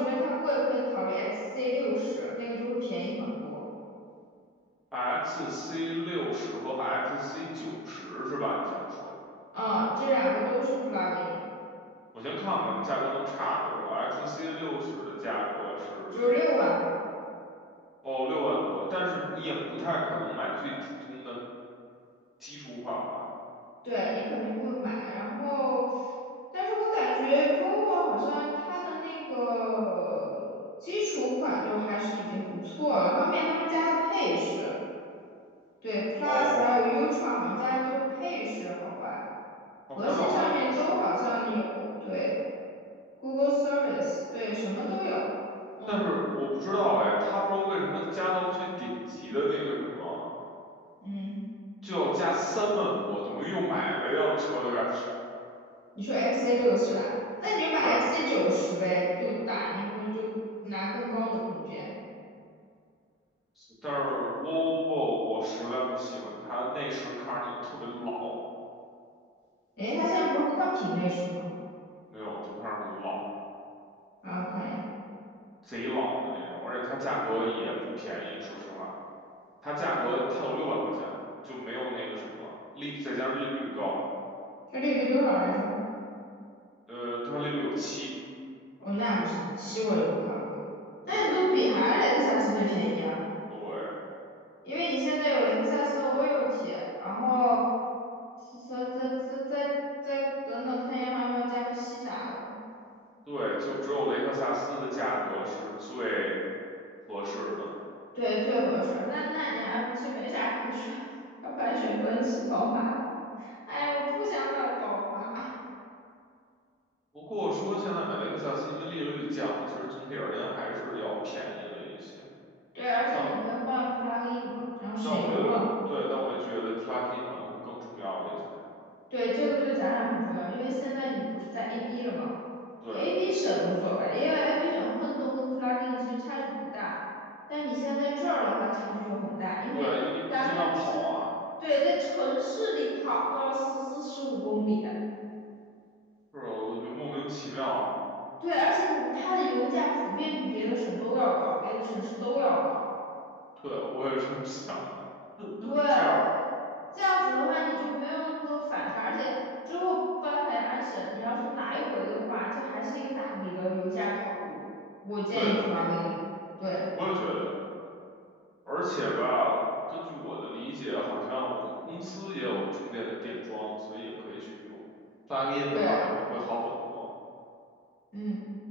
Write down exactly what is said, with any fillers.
觉得它贵，可以考虑 X C 六十，那个就会便宜很多。X C 六十和 X C 九十是吧？你想说？嗯，这两个都是 plug-in，我先看看价格能差多少。X C 六十的价格是就是六万多。哦，六万多，但是你也不太可能买最普通的基础款吧？对你肯定不会买，然后，但是我感觉 vivo 好像它的那个基础款就还是已经不错了，后面他们加了配饰，对 Plus 还有 哦，Ultra 好像加的都是配饰，好坏，哦，核心上那倒还不面都好错。像有，对 Google Service，对什么都有，嗯但是我不知道哎，他不知道为什么加到最顶级的那个什么，嗯，就要加三万多，等于又买了一辆车的感觉。你说 X C 六是吧？那你就买 对，X C 九十呗，就大，你不用就拿更高的空间。但是 Volvo 我实在不喜欢它内饰，看着就特别老，诶，它现在不是宽屏内饰吗？没有，就看着很老，然后看一眼，贼老的那种，而且它价格也不便宜，说实话，它价格它有六万块钱，就没有那个什么利，再加上利率高，它利率多少来着？呃，它利率有七，哦，那不行，七我就不考虑了。那你对就比还是雷克萨斯最便宜啊，对，因为你现在有雷克萨斯的 Loyalty，然后再再再再再等等看一下还有没有加个西甲的。对，就只有雷克萨斯的价格是最合适的。对，最合适。那那你还其实没啥可选，要不然选奔驰、宝马。哎，我不想买宝马。不过说现在买雷克萨斯，因为利率降了，其实总体而言还是要便宜了一些。对，而且你但可以换 plug-in 嘛，然后但我觉得，省油了。对，但我也觉得 plug-in 可能会更重要一些。对，这个对咱俩很重要，因为现在你不是在 A B 了吗？你 对，A B 省无所谓，因为 A B 省混动跟 plug-in 其实差距不大，但你现在在这儿的话差距就很大，因为对，因为你不咱经常们是，跑啊，对，在城市里跑都要十四十五公里，是吧？我就觉得莫名其妙。对，而且你它的油价普遍比别的省都要高，别的城市都要高。对，我也这么想的。这样，对，这样子的话你就没有那么多反差，而且之后包括安省，你要是来回的话，这还是一个大笔的油价考虑。我建议 对的，plug-in。对，我也觉得。而且吧，根据我的理解，好像我们公司也有充电的电桩，所以也可以去用。plug-in 的话，对，感觉会好很多。嗯。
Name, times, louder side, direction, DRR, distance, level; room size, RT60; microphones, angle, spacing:
voice 1, 0.0-3.6 9.5-11.4 16.1-17.0 23.8-25.8 26.5-34.7 35.8-39.2 39.9-42.3 43.2-45.3 45.8-46.0 51.0-51.3 55.9-57.1 57.4-60.3 60.6-61.9 69.8-71.4 74.2-74.8 84.7-85.7 88.8-90.6 91.1-93.2 94.6-97.6 98.5-99.7 100.0-102.5 108.1-111.0 111.4-113.0 113.4-115.5 122.7-125.7 129.1-132.3 132.9-137.0 137.5-139.9 140.3-141.0 141.6-144.9 148.4-152.9 155.6-156.4 156.9-159.3 159.7-164.6 165.0-166.1 166.6-166.8 175.7-176.0 178.1-178.4, equal, 60° left, -11 dB, 1.2 m, -29 dB
voice 2, 4.9-9.1 12.1-16.2 18.0-20.7 21.0-21.4 22.4-23.2 36.2-36.6 39.9-41.1 45.9-50.3 51.8-55.1 57.8-58.0 63.6-68.3 72.1-73.2 75.7-78.9 79.6-81.1 81.4-84.0 86.9-88.1 91.1-91.6 93.5-93.9 103.3-106.4 107.1-107.7 117.1-122.1 123.1-123.3 125.0-125.4 125.9-128.6 132.8-133.0 139.7-141.3 146.3-147.9 153.6-154.9 155.4-156.2 165.3-165.6 167.0-167.5 168.7-169.6 169.9-174.8 175.3-177.1, equal, ahead, -11 dB, 0.5 m, -32 dB
2.5 x 2.4 x 3.0 m, 2.2 s
head